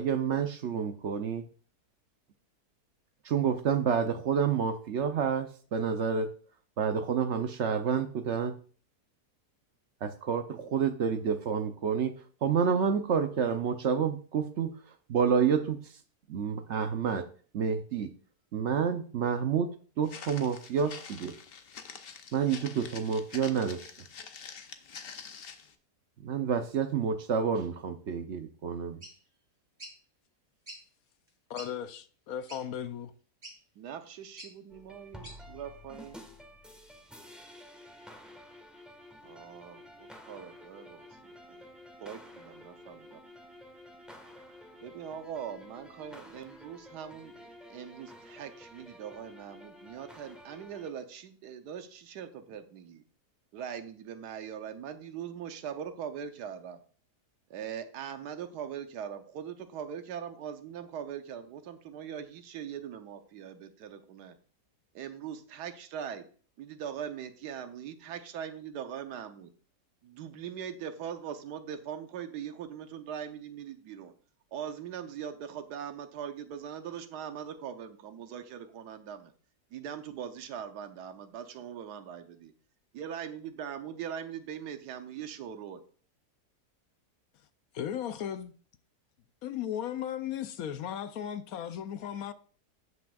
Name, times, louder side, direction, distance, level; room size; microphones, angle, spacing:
voice 1, 0.0-1.5 3.2-6.3 6.8-8.5 10.0-12.1 12.4-14.7 15.1-15.8 16.3-17.3 17.5-18.1 18.5-19.7 20.0-21.3 22.3-23.9 26.2-29.0, right 7 dB, 60° right, 0.8 m, -29 dB
Walk footsteps, 20.0-25.7, left 6 dB, 50° left, 0.7 m, -46 dB
sound 1, 29.0-29.1 29.8-30.0 30.7-30.8 31.3-31.4 31.5-31.7 32.5-32.6 33.4-33.6 34.4-34.5 35.2-35.4, right 1 dB, 25° right, 1.7 m, -45 dB
voice 2, 31.5-33.1 87.7-88.6 89.4-92.3, left 9 dB, 70° left, 1.0 m, -36 dB
voice 3, 33.8-36.2 39.2-41.7 42.0-43.2 44.8-53.0 53.5-56.8 57.5-64.4 64.9-66.2 66.6-69.5 70.0-74.1 74.5-79.3 79.7-82.5 82.9-85.8, right 8 dB, 90° right, 1.3 m, -41 dB
sound 2, 34.7-50.9, left 1 dB, ahead, 1.2 m, -51 dB
17.0 x 6.0 x 2.3 m
omnidirectional pair, 1.7 m